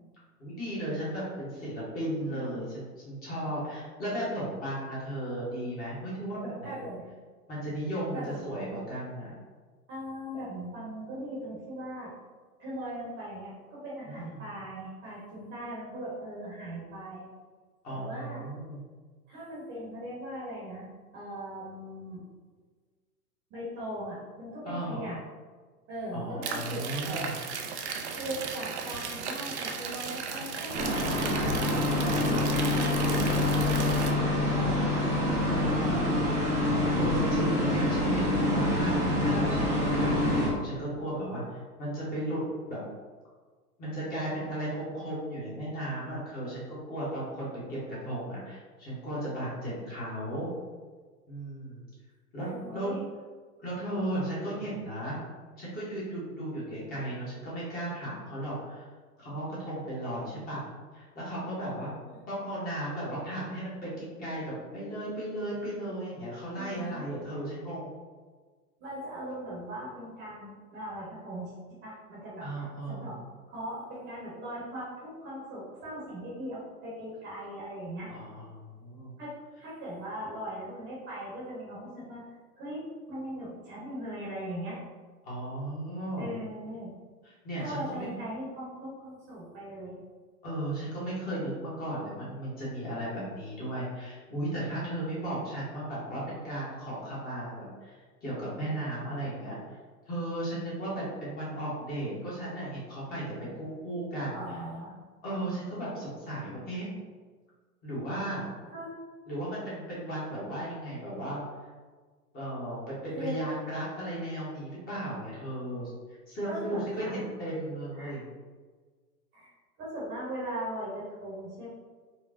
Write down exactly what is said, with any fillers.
อุ้ยดีเลยฉันแบบเป็นศิลปินเลยฉันฉันชอบแล้วแบบขนมปังอะเธอดีไหมเฮ้ยเธอว่าแบบไหนมันแบบมันจะนิยมมันจะสวยกว่ากันอ่ะอ่าแบบขนมปังมันก็ดีตรงที่ว่าเธอลอยลงไปอย่างเงี้ยก็เป็นอาอืมหารปลาไงปลากินได้มันก็แบบเออหายไปอ๋อแต่ว่าถ้ามันเป็นเขาเรียกว่าอะไรนะเอ่อใบตองอ่ะมันก็อ๋อเป็นขยะเอออ๋อมันก็เป็นสิ่งที่แบบคือจัดการได้อาจจะลองไปทำแค่ขนมปังจริงเลยอะฉันไม่รู้ว่าถ้าถ้าฉันทำขนมฉันก็กลัวแบบว่ามันจะไปหลุดแบบมันจะกลายเป็นอะไรคมๆอยู่ในแม่น้ำอ่ะเธอฉันก็กลัวตอนคนไปเก็บกระทงอ่ะฉันกลัวจะบาดเจ็บเขาอืมแล้วโอ้แล้วยแล้วเธอฉันก็เห็นนะฉันก็ยืนดูดูอยู่ไกลๆเนาะฉันก็ไม่กล้าถามเขาหรอกเขาเอากระทงไปลอยใช่ปะแล้วเขาก็แบบว่าต้องเอาน้ำแบบว่าผลักให้มันไปไกลๆแบบไปเลยไปเลยไปเลยอย่างเงี้ยเขาไล่อะไรอ่ะเธอฉันงงมันจะอารมณ์แบบว่าเป็นการเวลาลอยกระทงใช่ปะมันจะแบบอ่าอ่าสะเดาะเคราะห์เป็นการแบบลอยความทุกข์ความโศกเศร้าสิ่งไม่ดีออกไปไกลๆอะไรอย่างเงี้ย อ๋อถ้าถ้าเกิดว่าลอยแล้วมันไม่ไปก็จะมีความรู้สึกว่าเฮ้ยมันยังอยู่กับฉันอยู่เลยอะไรอย่างเงี้ยอ๋อเออเนี่ยก็ลอยไปฉันก็ไม่ไกลให้พ้นทุกข์พ้นโศกไปเลยเออฉันก็ไม่เคยนึกมาก่อนเลยมันมันจะมีอะไรแบบนี้ด้วยอุ้ยแต่ถ้าเธอไม่บอกฉันว่าแบบว่าเป็นการขอขมาแบบเกี่ยวกับแม่น้ำอะไรอย่างเงี้ยเธอฉันนึกว่าแบบเป็นวันออกเดทก็ฉันน่ะเห็นเขาไปกันเป็นคู่คู่กันอ๋อเออฉันก็แบบสงสัยว่าเอ๊ะหรือว่าก็หรือว่ามันเป็นเป็นวันแบบว่ายังไงแบบว่า เออเป็นเป็นพคือยานรักอะไรแนวนี้หรือเปล่าเนี่ยเธอเสื้อก็คู่ฉันก็ส่วนมากเห็นเต็มเลยก็ส่วนมากเวลาลอยกระทงใช่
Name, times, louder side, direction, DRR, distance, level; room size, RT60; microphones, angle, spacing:
voice 1, 0.4-6.7 7.5-9.3 14.1-14.5 17.8-18.8 24.6-25.0 26.1-27.3 34.1-34.5 36.6-38.9 39.2-42.4 42.7-42.8 43.8-50.5 51.3-51.8 52.3-52.9 53.6-55.2 55.6-58.9 59.2-60.6 60.9-61.9 62.3-67.9 72.4-73.1 78.1-79.1 85.2-86.3 87.2-88.1 90.4-99.6 100.0-104.6 105.2-106.9 107.8-108.5 109.3-111.4 112.3-115.9 116.3-118.2, right 1 dB, 20° left, -8 dB, 1.0 m, -35 dB
voice 2, 2.2-2.7 6.6-7.0 8.1-8.5 9.9-12.1 12.6-17.3 17.9-18.4 19.3-20.9 21.1-22.2 23.5-25.2 25.9-27.3 28.2-32.9 33.2-34.8 35.3-36.2 52.4-53.0 62.0-62.2 66.5-67.0 68.8-71.5 71.8-72.4 72.9-73.2 73.5-78.1 79.2-82.2 82.6-84.8 86.2-86.9 87.6-90.0 104.3-104.9 108.7-108.9 113.1-113.4 116.5-117.2 117.9-118.1 119.3-119.5 119.8-121.7, right 1 dB, 20° right, -7 dB, 1.0 m, -39 dB
sound 1, 26.4-34.1, right 5 dB, 50° right, 0.4 m, -36 dB
sound 2, 30.7-40.5, left 1 dB, 5° right, 0.6 m, -26 dB
4.4 x 2.3 x 2.5 m, 1.4 s
figure-of-eight pair, 110°, 48 cm